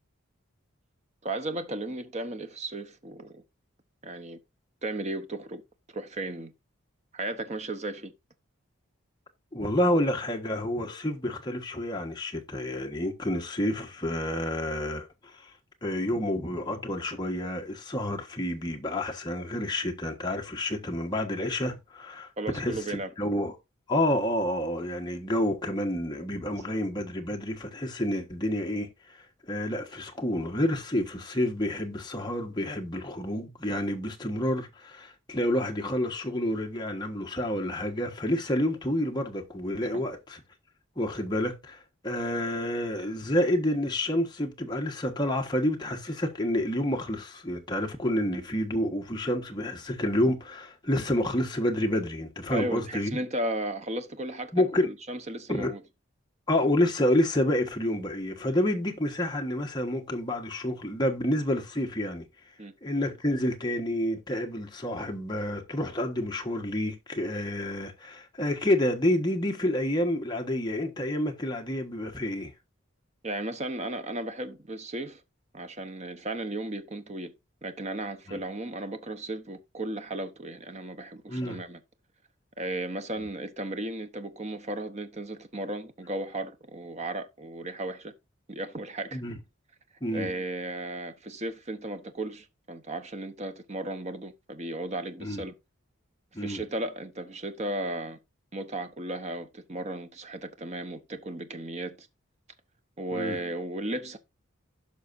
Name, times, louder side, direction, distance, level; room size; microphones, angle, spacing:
voice 1, 1.2-3.4 4.0-4.4 4.8-5.6 5.9-6.5 7.1-8.1 22.4-23.1 39.9-40.0 52.5-54.5 54.8-55.8 62.6-62.7 73.2-75.2 75.5-81.8 82.6-88.1 88.5-89.2 90.1-95.5 96.4-98.2 98.5-102.1 103.0-104.2, right 2 dB, 30° right, 0.8 m, -35 dB
voice 2, 9.5-15.5 15.8-23.5 23.9-40.4 41.0-53.2 54.5-54.9 55.5-55.7 56.5-62.3 62.8-72.5 78.3-78.4 81.3-81.6 89.1-89.4 90.0-90.3 95.2-95.4 96.3-96.6 103.1-103.4, left 1 dB, 20° left, 1.3 m, -29 dB
16.0 x 5.7 x 2.6 m
head